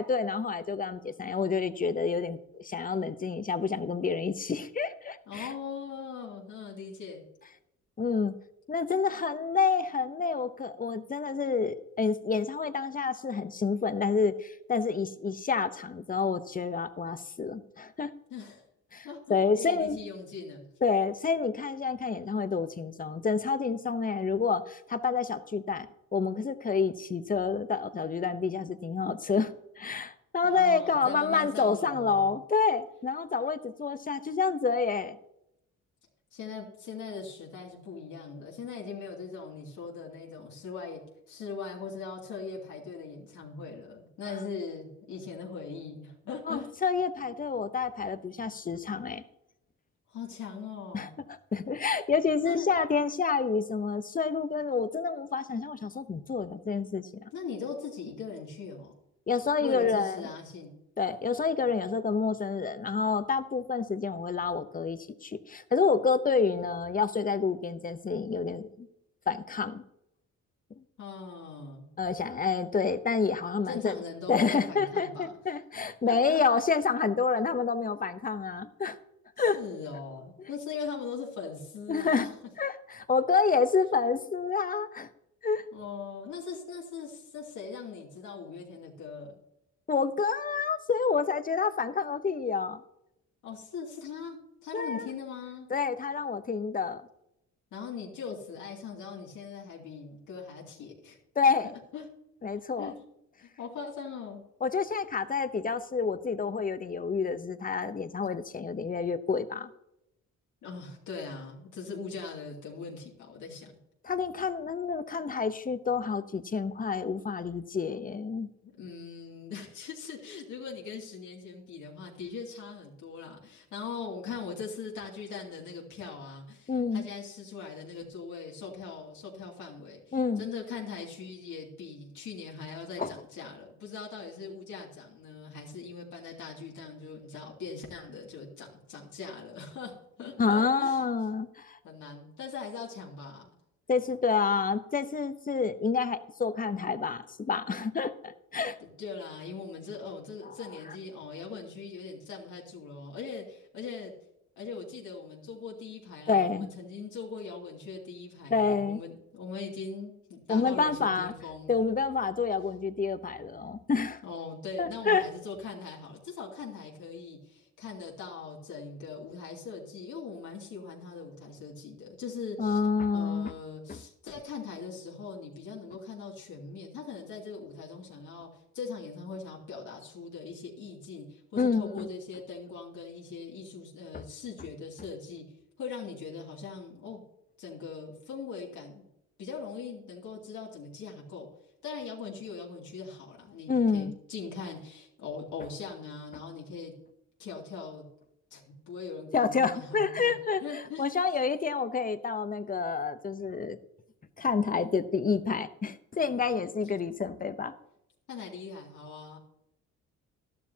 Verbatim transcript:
对，然后后来就跟他们解散，然后我就觉得有点想要冷静一下，不想跟别人一起。哦，嗯，理解。嗯，那真的很累很累，我可我真的是，嗯，演唱会当下是很兴奋，但是但是一一下场之后，我觉得我要死了。对，所以力气用尽了。对，所以你看现在看演唱会多轻松，真的超轻松哎！如果他办在小巨蛋，我们可是可以骑车到小巨蛋地下室停好车，然后再干嘛慢慢走上楼，对，然后找位置坐下，就这样子而已。现在现在的时代是不一样的，现在已经没有这种你说的那种室外室外或是要彻夜排队的演唱会了，那是以前的回忆。哦，彻夜排队我大概排了不下十场哎，好强哦！尤其是夏天下雨什么睡路边的，我真的无法想象我小时候怎么做的这件事情啊。那你都自己一个人去哦？有时候一个人，支持阿信。对，有时候一个人，有时候跟陌生人，然后大部分时间我会拉我哥一起去。可是我哥对于呢要睡在路边这件事情有点反抗。嗯，呃，想哎，对，但也好像蛮正常人都会反抗吧？没有，现场很多人他们都没有反抗啊。是哦，那是因为他们都是粉丝啊。我哥也是粉丝啊。哦，那是那是是谁让你知道五月天的歌？我哥啊，所以我才觉得他反抗个屁哦。哦，是是他，他让你听的吗？对，他让我听的。然后你就此爱上，然后你现在还比歌还要铁。对，没错。好夸张哦！我觉得现在卡在比较是我自己都会有点犹豫的是，他演唱会的钱有点越来越贵吧？啊、哦，对啊，这是物价的的问题吧？我在想，他连看那个看台区都好几千块，无法理解耶。嗯，就是如果你跟十年前比的话，的确差很多啦。然后我看我这次大巨蛋的那个票啊，嗯，他现在释出来的那个座位售票售票范围，嗯，真的看台区也比去年还要再涨价了。不知道到底是物价涨呢，还是因为办在大巨蛋就你知道变相的就涨涨价了啊，很难，但是还是要抢吧。这次对啊，这次是应该还做看台吧，是吧？对啦，因为我们这哦这这年纪哦，摇滚区有点站不太住了哦，而且而且而且我记得我们坐过第一排啦，我们曾经坐过摇滚区的第一排，对，我们我们已经我没办法，对，我没办法坐摇滚区第二排了哦。哦，对，那我们还是坐看台好了，至少看台可以看得到整个舞台设计，因为我蛮喜欢他的舞台设计的，就是、嗯、呃，在看台的时候，你比较能够看到全面，他可能在这个舞台中想要这场演唱会想要表达出的一些意境，或是透过这些灯光跟一些艺术呃视觉的设计，会让你觉得好像哦，整个氛围感比较容易能够知道整个架构。当然，摇滚区有摇滚区的好啦，你可以近看偶偶像啊，然后你可以。跳跳不会有人跳跳我希望有一天我可以到那个就是看台的第一排，这应该也是一个里程碑吧。看台第一排好啊，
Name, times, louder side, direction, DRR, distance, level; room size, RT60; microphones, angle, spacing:
voice 1, 0.0-5.5 8.0-8.3 8.7-18.1 18.9-20.0 20.8-25.9 26.1-35.2 46.5-49.2 50.9-51.1 51.5-57.1 59.3-60.3 61.0-68.9 69.3-69.8 72.0-74.0 74.3-79.0 79.4-79.6 81.9-82.3 82.6-85.1 85.4-85.6 89.9-92.8 94.7-95.1 95.7-97.0 101.4-101.7 102.4-102.9 104.6-109.7 114.0-118.5 126.7-127.1 130.1-130.4 133.0-133.1 140.4-141.8 143.9-148.8 150.4-150.6 156.3-156.7 158.5-159.0 160.5-161.3 161.7-164.2 164.8-165.2 172.6-173.5 173.9-174.0 181.6-182.1 184.1-184.2 193.7-194.1 199.3-203.8 204.4-207.7, left 5 dB, 30° left, 13 dB, 0.8 m, -28 dB
voice 2, 5.3-7.2 18.3-18.6 19.0-20.7 30.4-32.4 36.3-41.0 41.3-46.7 50.1-51.1 52.4-52.7 57.3-58.9 59.6-60.7 71.0-71.9 73.6-75.4 76.1-76.4 79.5-82.3 85.7-89.4 93.4-95.7 97.7-101.2 101.9-102.1 102.8-103.0 103.4-104.4 110.6-113.8 118.6-141.0 141.8-143.5 148.8-154.1 154.6-161.7 164.2-172.8 173.1-185.5 185.8-187.2 187.6-189.0 189.4-191.5 191.8-196.9 197.4-198.0 198.5-200.3 200.6-201.1 206.8-206.9 208.3-209.4, left 5 dB, 75° left, -3 dB, 2.7 m, -41 dB
12.5 x 12.0 x 2.8 m, 0.81 s
cardioid pair, 90°, 30 cm